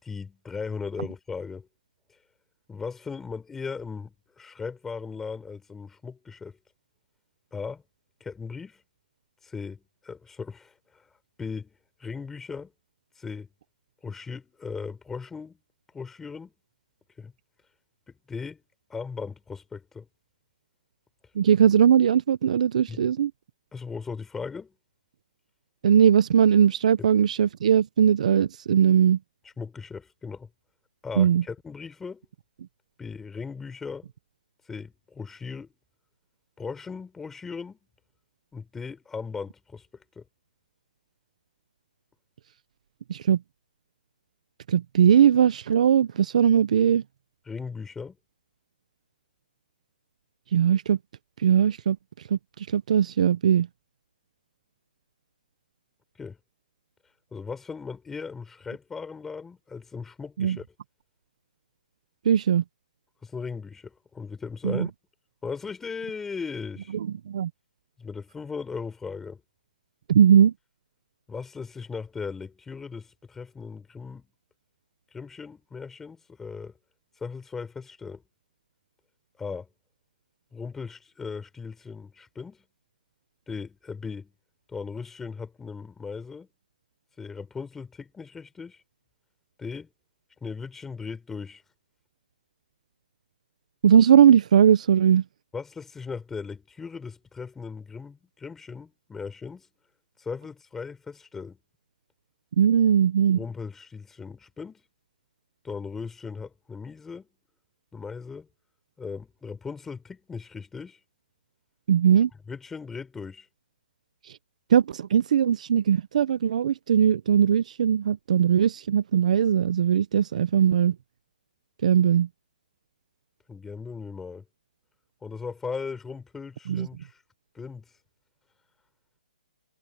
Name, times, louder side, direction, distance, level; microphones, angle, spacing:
voice 1, 0.0-1.7 2.7-6.6 7.5-7.8 8.2-8.8 9.4-11.0 11.4-11.7 12.0-12.7 13.2-13.5 14.0-15.6 15.9-16.5 17.2-17.3 18.1-18.6 18.9-20.1 22.9-23.0 23.7-24.7 29.6-30.5 31.0-32.2 33.0-34.1 34.7-35.7 36.6-37.8 38.5-39.9 40.2-40.3 47.5-48.2 56.2-56.4 57.3-60.6 63.2-64.9 65.4-67.0 68.0-69.4 71.3-74.2 75.1-76.7 77.2-78.2 79.4-79.7 80.5-82.6 83.5-84.3 84.7-86.5 87.2-88.8 89.6-89.9 90.4-91.6 95.5-99.7 100.2-101.6 103.3-104.8 105.6-107.3 107.9-108.5 109.0-111.0 112.5-113.5 123.5-124.4 125.2-127.2 127.5-127.8, left 5 dB, 5° left, 4.5 m, -37 dB
voice 2, 21.4-23.3 25.8-29.2 31.2-31.4 43.1-43.4 44.7-47.0 50.5-51.0 51.4-52.0 52.3-53.7 60.4-60.6 62.3-62.6 64.6-64.9 67.3-67.5 70.1-70.5 93.8-95.2 102.6-103.4 111.9-112.3 114.7-120.9 121.8-122.3 126.7-126.9, right 8 dB, 50° right, 0.7 m, -20 dB
hypercardioid pair, 170°, 5 cm